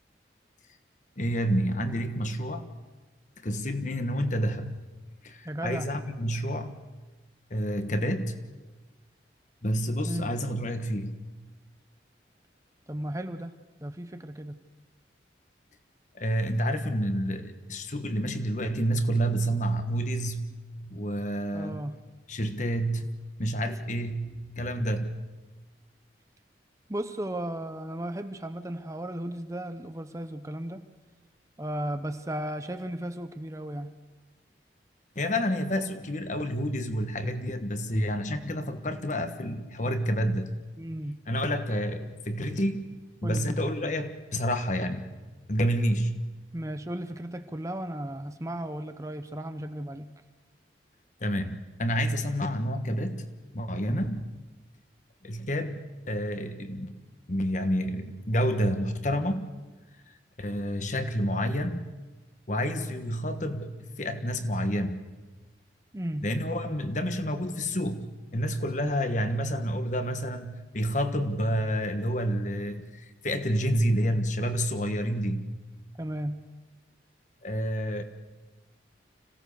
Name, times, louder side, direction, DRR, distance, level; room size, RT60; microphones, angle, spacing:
voice 1, 1.2-2.7 3.4-4.8 5.2-6.7 7.5-8.4 9.6-11.1 16.1-21.9 22.3-23.0 23.4-25.2 35.1-40.5 41.3-45.1 45.5-46.2 51.2-53.3 53.5-54.3 55.2-57.0 57.3-59.5 60.4-61.9 62.5-65.0 66.2-75.5 77.4-78.0, equal, 40° left, 8 dB, 1.4 m, -29 dB
voice 2, 5.4-5.9 10.1-10.4 12.9-14.6 21.5-22.0 26.9-30.9 31.6-33.9 40.8-41.2 43.2-43.5 46.5-50.1 65.9-66.3 76.0-76.4, right 1 dB, 15° right, 9 dB, 0.7 m, -35 dB
26.0 x 16.5 x 6.9 m, 1.2 s
head